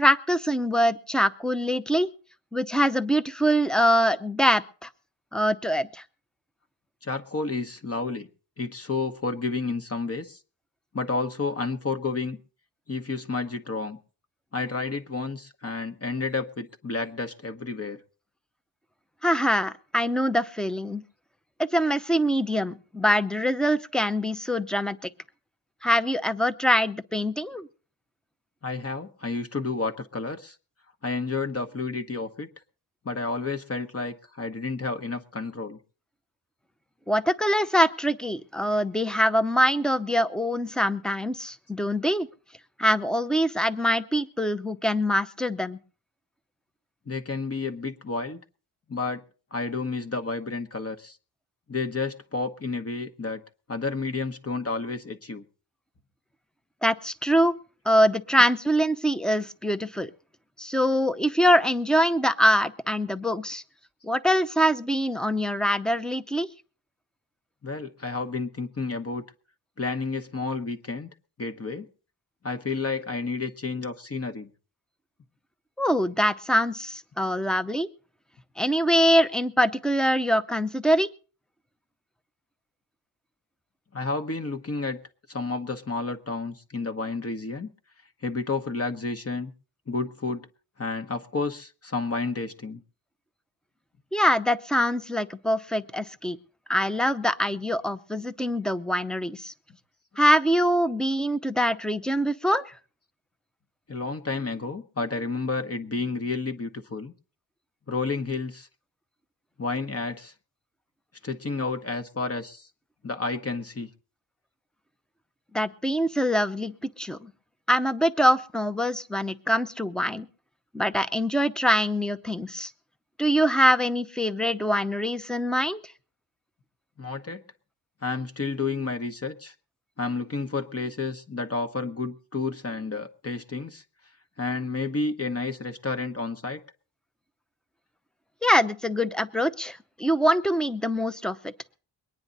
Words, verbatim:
practicing with charcoal lately, which has a beautiful uh, depth uh, to it. Charcoal is lovely. It's so forgiving in some ways, but also unforgiving if you smudge it wrong. I tried it once and ended up with black dust everywhere. Haha, I know the feeling. It's a messy medium, but the results can be so dramatic. Have you ever tried the painting? I have. I used to do watercolors. I enjoyed the fluidity of it, but I always felt like I didn't have enough control. Watercolors are tricky. Uh, they have a mind of their own sometimes, don't they? I've always admired people who can master them. They can be a bit wild, but I do miss the vibrant colors. They just pop in a way that other mediums don't always achieve. That's true. Uh, the transparency is beautiful. So, if you're enjoying the art and the books, what else has been on your radar lately? Well, I have been thinking about planning a small weekend getaway. I feel like I need a change of scenery. Oh, that sounds uh, lovely. Anywhere in particular you're considering? I have been looking at some of the smaller towns in the wine region, a bit of relaxation, good food, and of course, some wine tasting. Yeah, that sounds like a perfect escape. I love the idea of visiting the wineries. Have you been to that region before? A long time ago, but I remember it being really beautiful. Rolling hills, wine ads, stretching out as far as the eye can see. That paints a lovely picture. I'm a bit of novice when it comes to wine, but I enjoy trying new things. Do you have any favorite wineries in mind? Not yet. I am still doing my research. I am looking for places that offer good tours and uh, tastings, and maybe a nice restaurant on site. Yeah, that's a good approach. You want to make the most of it.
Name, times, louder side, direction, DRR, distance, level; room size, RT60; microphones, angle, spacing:
voice 1, 0.0-2.1 2.5-4.9 5.3-6.0 19.2-21.0 21.6-25.1 25.8-27.7 37.1-42.3 42.8-45.8 56.8-57.6 57.9-60.1 60.6-63.6 64.0-66.5 75.8-77.9 78.6-81.1 94.1-96.4 96.7-99.5 100.2-102.7 115.5-117.3 117.7-120.3 120.7-122.7 123.2-125.8 138.4-141.5, equal, ahead, 10 dB, 0.7 m, -24 dB
voice 2, 7.0-8.3 8.6-10.4 10.9-12.4 12.9-14.0 14.5-18.0 28.6-30.6 31.0-32.5 33.0-35.8 47.1-48.4 48.9-49.2 49.5-51.2 51.7-53.4 53.7-55.4 67.6-69.2 69.8-71.1 71.4-71.9 72.4-74.5 83.9-85.0 85.3-87.7 88.2-89.5 89.9-90.5 90.8-92.8 103.9-107.1 107.9-108.7 109.6-110.3 111.2-112.7 113.0-113.9 127.0-127.4 128.0-129.5 130.0-133.8 134.4-136.6, left 4 dB, 30° left, 6 dB, 1.1 m, -30 dB
22.5 x 9.7 x 4.0 m, 0.37 s
wide cardioid pair, 110°, 45 cm